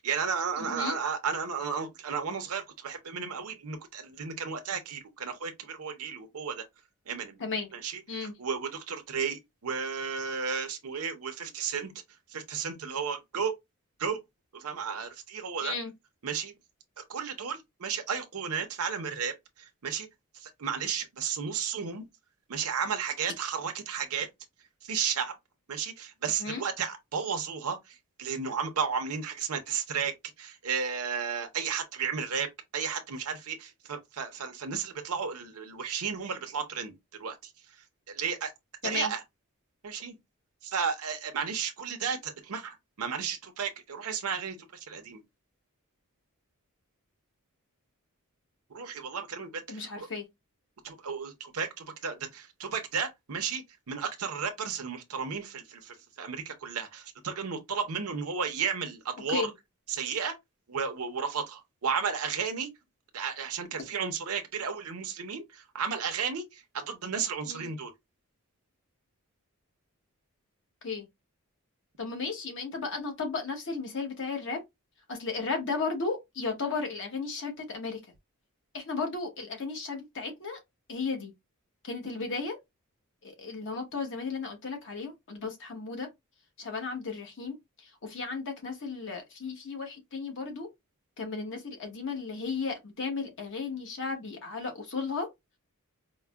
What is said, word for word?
يعني انا انا انا اهم. انا انا, أنا, أنا وانا صغير كنت بحب امينيم قوي، لان كنت لان كان وقتها جيله، كان اخويا الكبير هو جيله وهو ده امينيم. تمام. ماشي. إمم. و- ودكتور دري واسمه ايه و50 سنت، خمسين سنت اللي هو جو جو، فاهم؟ عرفتيه هو ده. إمم. ماشي. كل دول ماشي ايقونات في عالم الراب. ماشي. ف- معلش بس نصهم ماشي عمل حاجات، حركت حاجات في الشعب. ماشي. بس اهم. دلوقتي ع- بوظوها، لانه عم بقوا عاملين حاجه اسمها ديستراك. آه اي حد بيعمل راب، اي حد مش عارف ايه. ف- ف- ف- فالناس اللي بيطلعوا ال- الوحشين هم اللي بيطلعوا ترند دلوقتي. ليه؟ أ- تمام. تريقه. ماشي. فمعلش كل ده ت- اتمحى. ما معلش توباك، روح اسمع اغاني توباك القديمه، روحي والله بكلمك بجد. مش عارفاه. توب- أو- توباك توباك ده, ده توباك ده ماشي من اكتر الرابرز المحترمين في, في, في, في امريكا كلها، لدرجه انه طلب منه ان هو يعمل ادوار أوكي. سيئه و- و- ورفضها، وعمل اغاني ع- عشان كان في عنصريه كبيره قوي للمسلمين، عمل اغاني ضد الناس العنصريين إمم. دول. أوكي. طب ما ماشي، ما أنت بقى نطبّق نفس المثال بتاع الراب، أصل الراب ده برضه يعتبر الأغاني الشعبي بتاعة أمريكا، إحنا برضه الأغاني الشعبي بتاعتنا هي دي، كانت البداية اللي هُم بتوع زمان اللي أنا قُلت لك عليهم، عبد حمودة، شعبان عبد الرحيم، وفي عندك ناس ال في في واحد تاني برضه كان من الناس القديمة اللي هي بتعمل أغاني شعبي على أصولها،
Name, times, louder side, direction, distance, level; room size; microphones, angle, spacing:
voice 1, 0.0-6.6 7.1-7.4 7.7-8.0 8.4-11.9 12.3-13.5 14.0-14.2 14.5-15.7 16.2-16.5 17.0-20.1 20.3-22.0 22.5-24.3 24.8-25.3 25.7-36.9 37.2-37.5 38.1-38.5 38.8-39.2 39.8-40.1 40.6-45.2 48.7-50.1 50.8-59.4 59.9-60.4 60.7-62.7 63.1-67.9, right 6 dB, 75° right, 0.6 m, -33 dB
voice 2, 0.6-1.0 7.4-7.7 8.1-8.3 15.6-15.9 26.4-26.6 38.8-39.1 49.7-50.3 59.3-59.5 67.5-67.7 70.8-71.1 72.0-74.6 75.1-78.0 78.7-80.6 80.9-81.3 81.8-82.6 83.2-86.1 86.6-90.7 91.2-95.3, left 4 dB, 55° left, 1.0 m, -34 dB
4.5 x 2.1 x 2.2 m
head